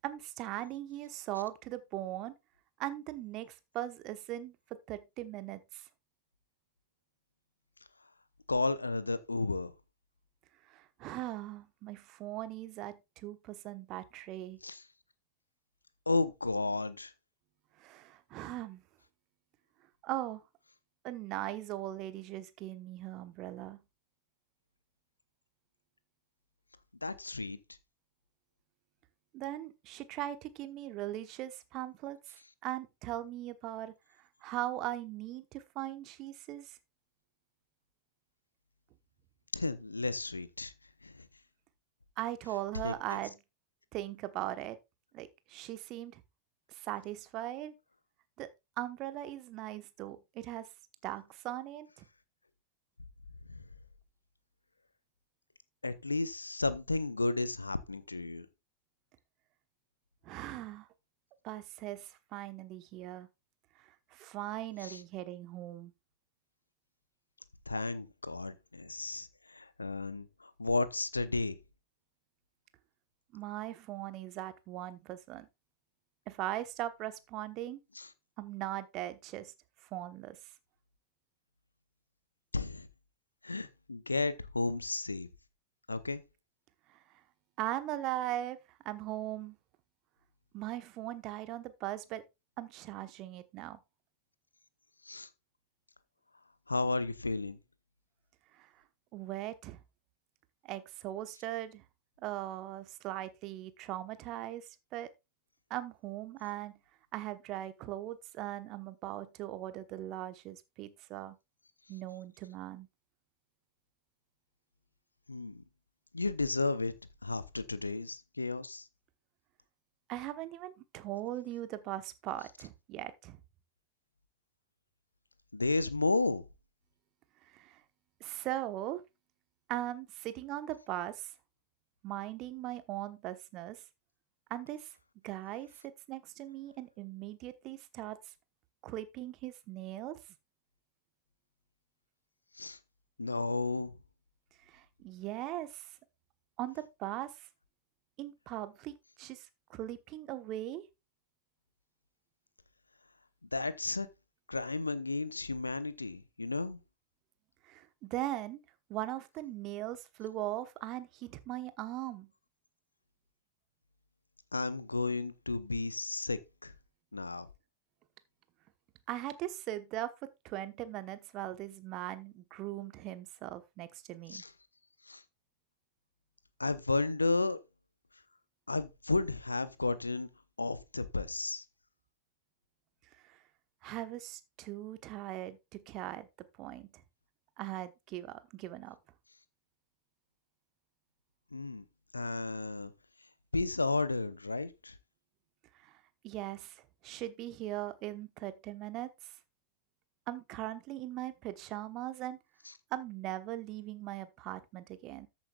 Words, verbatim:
I'm standing here soaked to the bone, and the next bus isn't for thirty minutes. Call another Uber. My phone is at two percent battery. Oh god. Oh, a nice old lady just gave me her umbrella. That's sweet. Then she tried to give me religious pamphlets and tell me about how I need to find Jesus. Less sweet. I told her I'd think about it. Like, she seemed satisfied. The umbrella is nice though, it has ducks on it. At least something good is happening to you. Bus is finally here. Finally heading home. Thank godness. And what's the day? My phone is at one percent. If I stop responding, I'm not dead, just phoneless. Get home safe. Okay? I'm alive. I'm home. My phone died on the bus, but I'm charging it now. How are you feeling? Wet, exhausted, uh, slightly traumatized, but I'm home and I have dry clothes and I'm about to order the largest pizza known to man. Hmm. You deserve it after today's chaos. I haven't even told you the best part yet. There's more. So, I'm sitting on the bus, minding my own business, and this guy sits next to me and immediately starts clipping his nails. No. Yes, on the bus, in public, just clipping away. That's a crime against humanity, you know? Then one of the nails flew off and hit my arm. I'm going to be sick now. I had to sit there for twenty minutes while this man groomed himself next to me. I wonder I would have gotten off the bus. I was too tired to care at the point. I had give up, given up. Hmm. Uh, pizza ordered, right? Yes, should be here in thirty minutes. I'm currently in my pajamas and I'm never leaving my apartment again.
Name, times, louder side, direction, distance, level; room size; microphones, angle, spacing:
voice 1, 0.0-2.3 2.8-5.9 10.7-14.6 17.8-18.8 20.0-20.4 21.0-23.8 29.3-33.9 34.4-36.8 42.2-43.4 43.9-44.8 45.1-46.2 46.7-47.7 48.4-48.5 48.8-50.7 51.0-52.0 60.2-60.9 61.4-63.3 63.8-65.9 73.3-75.5 76.3-77.8 78.4-79.5 79.8-80.5 86.9-87.0 87.6-88.6 88.8-89.6 90.5-92.2 92.6-93.8 98.5-98.7 99.1-99.8 100.6-101.8 102.2-105.1 105.7-106.8 107.1-111.4 111.9-112.9 120.1-123.4 127.4-127.8 128.2-129.0 129.7-131.3 132.0-133.8 134.5-135.0 135.2-138.2 138.8-140.2 144.7-146.0 146.6-147.5 148.2-150.8 157.6-158.6 158.9-162.3 169.1-170.1 170.4-174.4 183.2-183.4 183.8-186.3 186.6-187.0 187.6-189.0 195.7-199.3 200.3-202.4 202.9-205.3, right 14 dB, 40° right, 1.1 m, -40 dB
voice 2, 8.5-9.7 14.6-14.8 16.1-17.1 27.0-27.6 39.5-40.7 41.0-41.3 42.8-43.2 53.5-53.6 55.8-58.5 64.8-65.0 67.7-71.6 77.9-78.1 82.5-82.9 83.4-85.3 85.9-86.2 95.0-95.3 96.7-97.6 115.3-115.6 116.1-116.9 117.2-118.9 125.5-126.4 142.5-142.8 143.2-143.9 153.5-154.1 154.5-156.8 164.5-166.7 167.1-167.5 174.3-174.5 175.1-175.2 176.6-177.6 178.7-180.3 180.6-181.6 191.5-191.8 192.1-192.9 193.5-195.0 202.7-202.8, left 3 dB, 80° left, 0.7 m, -33 dB
14.0 x 7.2 x 2.4 m
figure-of-eight pair, 90°, 0 cm